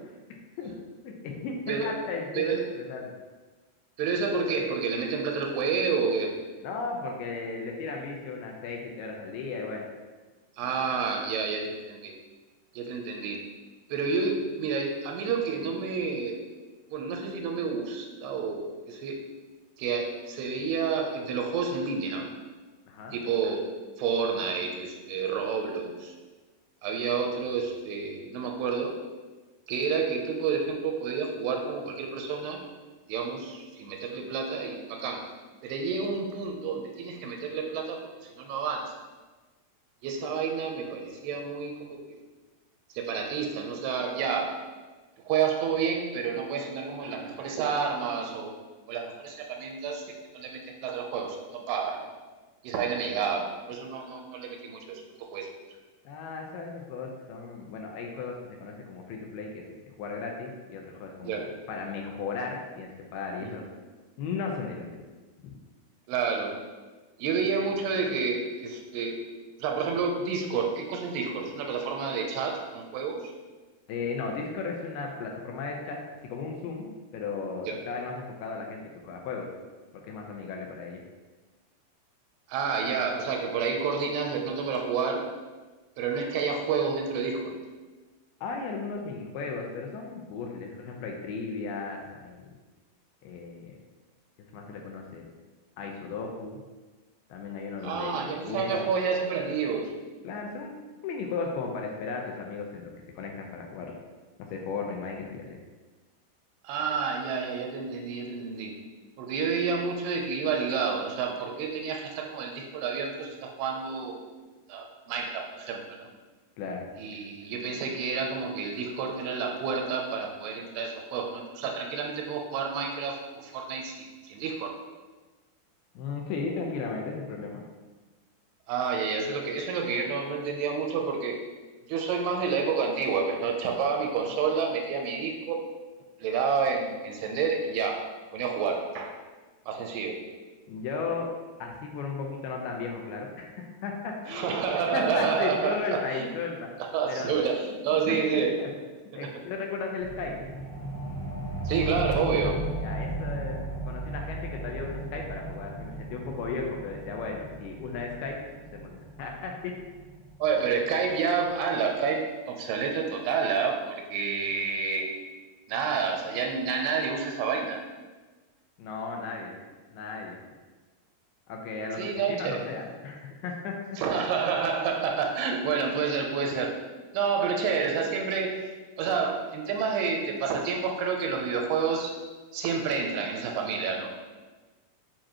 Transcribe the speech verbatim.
Pero, Plata en sí, pero, literal. pero eso ¿por qué? ¿Porque le meten plata al juego o qué? No, porque le tiran vicio unas seis siete horas al día, y bueno. Ah, ya, ya te entendí. Ya te entendí. Pero yo, mira, a mí lo que no me. Bueno, no sé si no me gusta o qué sé, que se veía de los juegos en línea, ¿no? Ajá. Tipo Fortnite, este, Roblox. Había otros, este, no me acuerdo, que era que tú, por ejemplo, podías jugar con cualquier persona, digamos, sin meterle plata y bacán. Pero llega un punto donde tienes que meterle plata porque si no, no avanza. Y esa vaina me parecía muy como que separatista, ¿no? O sea, ya, tú juegas todo bien, pero no puedes tener como las mejores armas o, o las mejores herramientas si no le metes plata a los juegos, o sea, no pagan, ¿no? Y esa vaina me llegaba, por eso no, no, no le metí mucho a eso, tampoco es mucho. Ah, esos juegos que son, bueno, hay juegos que se conocen como free to play, que es de jugar gratis, y otros juegos como que Ya, para mejorar tienes que pagar, y esos no son divertidos. claro. Yo veía mucho de que, este, o sea, por ejemplo, Discord, ¿qué cosa es Discord? ¿Es una plataforma de chat con juegos? Eh, no, Discord es una plataforma de chat, así como un Zoom, pero Ya. cada vez más enfocada a la gente que juega juegos, porque es más amigable para ellos. Ah, ya, o sea, que por ahí coordinas de pronto para jugar, pero no es que haya juegos dentro de Discord. Hay algunos minijuegos, pero son útiles. Por ejemplo, hay trivia, hay, eh, ¿qué más se le conoce? Hay Sudoku, también hay uno Ah, donde ya son los juegos ya sorprendidos. claro, son minijuegos como para esperar a tus amigos en los que se conectan para jugar, no sé, Fortnite, Minecraft y así. Ah, ya, ya, ya te entendí, ya te entendí. Porque yo veía mucho de que iba ligado, o sea, ¿por qué tenías que estar con el Discord abierto si estás jugando ah, Minecraft, por ejemplo, ¿no? Claro. Y yo pensé que era como que el Discord era la puerta para poder entrar a esos juegos, ¿no? O sea, tranquilamente puedo jugar Minecraft o Fortnite sin, sin Discord. Mm, sí, tranquilamente, sin problema. Ah, ya, ya, eso es lo que, eso es lo que yo no, no entendía mucho porque yo soy más de la época antigua, pues, ¿no? Chapaba mi consola, metía mi disco, le daba en encender y ya, ponía a jugar. Más sencillo. Yo, así por un poquito no tan viejo, claro. Disculpa, disculpa. Pero, Basura. No, sí, sí. ¿no recuerdas el Skype? Sí, claro, obvio. Ya, eso, eh, conocí una gente que todavía usa Skype para jugar. Y me sentí un poco viejo, pero decía, bueno, si usa Skype, usemos. Oye, pero Skype ya, ah, la Skype obsoleta total, ¿ah? Porque nada, o sea, ya na- nadie usa esa vaina. No, nadie, nadie. Aunque a los Sí, no, vecinos lo chévere. sea. Bueno, puede ser, puede ser. No, pero chévere, o sea, siempre, o sea, en temas de, de pasatiempos creo que los videojuegos siempre entran en esa familia, ¿no?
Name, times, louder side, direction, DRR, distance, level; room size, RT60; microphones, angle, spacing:
voice 1, 1.0-3.1 6.6-9.9 10.6-11.0 22.9-23.2 56.1-59.6 60.0-61.4 61.7-63.6 64.2-65.0 65.4-65.6 73.9-76.0 76.2-79.5 79.9-81.0 88.4-92.5 93.2-93.7 94.5-95.3 95.8-96.6 97.3-98.8 100.2-100.7 101.0-103.9 104.5-105.6 116.6-116.9 126.0-127.6 140.7-141.3 141.6-146.7 147.1-147.3 148.1-148.7 149.1-150.4 152.8-153.6 153.8-158.4 158.7-159.7 168.8-169.6 169.9-170.4 171.5-173.8, left 4 dB, 80° left, 1 dB, 2.5 m, -35 dB
voice 2, 2.3-2.7 4.0-6.4 10.6-12.1 12.8-13.4 13.9-16.4 16.9-19.2 19.8-22.3 23.1-23.7 24.0-26.1 26.8-29.0 29.7-32.6 33.1-35.3 35.6-38.9 40.0-42.2 42.9-44.7 45.2-48.5 48.9-50.0 50.3-52.1 52.6-55.5 61.2-61.5 63.4-63.5 66.1-66.6 67.2-69.2 69.6-73.3 77.6-77.8 82.5-85.3 86.0-87.6 97.8-100.0 106.6-108.8 109.2-114.2 114.7-116.1 117.0-124.8 128.7-131.4 131.9-135.6 136.2-139.2 139.7-140.2 144.3-146.3 146.9-148.6 149.1-149.3 151.7-152.7 160.4-165.1 165.7-167.8 172.0-172.6 174.0-176.8 177.1-182.1 182.5-184.1, right 5 dB, 80° right, 2 dB, 2.6 m, -29 dB
sound 1, 150.0-161.1, right 2 dB, 60° left, 1.3 m, -36 dB
7.4 x 4.9 x 2.9 m, 1.3 s
omnidirectional pair, 4.8 m